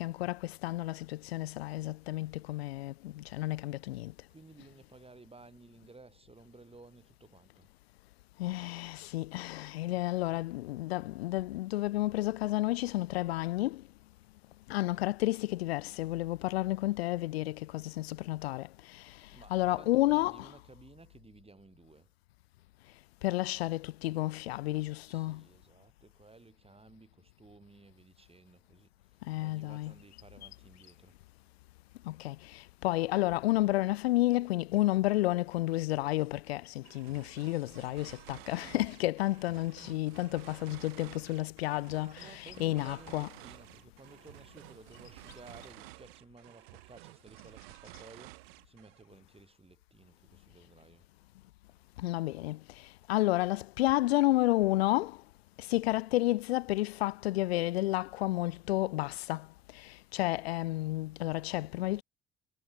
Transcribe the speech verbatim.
E ancora quest'anno la situazione sarà esattamente come, cioè non è cambiato niente. Quindi bisogna pagare i bagni, l'ingresso, l'ombrellone, tutto quanto. Eh, sì, allora da, da dove abbiamo preso casa noi ci sono tre bagni, hanno caratteristiche diverse, volevo parlarne con te e vedere che cosa senso prenotare. Ma allora uno... una cabina che dividiamo in due. Per lasciare tutti i gonfiabili, giusto? Sì, esatto, e quello, i cambi, i costumi e via dicendo, così. Eh, dai. Non devi fare avanti e indietro. Ok, poi allora un ombrellone a famiglia, quindi un ombrellone con due sdraio, perché senti mio figlio lo sdraio si attacca perché tanto non ci tanto passa tutto il tempo sulla spiaggia e in acqua. Perché quando torna su che lo devo asciugare, gli piazzo in mano la focaccia, sta lì con l'accappatoio, si mette volentieri sul lettino più che sullo sdraio. Va bene, allora la spiaggia numero uno si caratterizza per il fatto di avere dell'acqua molto bassa. Cioè, ehm, allora c'è prima di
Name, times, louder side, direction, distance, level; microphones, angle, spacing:
voice 1, 0.0-4.1 8.4-13.8 14.7-20.5 23.2-25.4 29.3-29.9 32.1-43.3 52.0-55.2 55.6-59.5 59.7-62.0, left 17 dB, 85° left, 0.5 m, -31 dB
voice 2, 4.3-7.7 9.9-10.5 19.3-22.1 25.0-31.2 41.9-51.1, right 3 dB, 20° right, 5.1 m, -56 dB
sound 1, 29.7-49.6, left 14 dB, 60° left, 5.3 m, -64 dB
sound 2, 36.8-49.1, right 22 dB, 75° right, 1.1 m, -52 dB
hypercardioid pair, 55°, 30 cm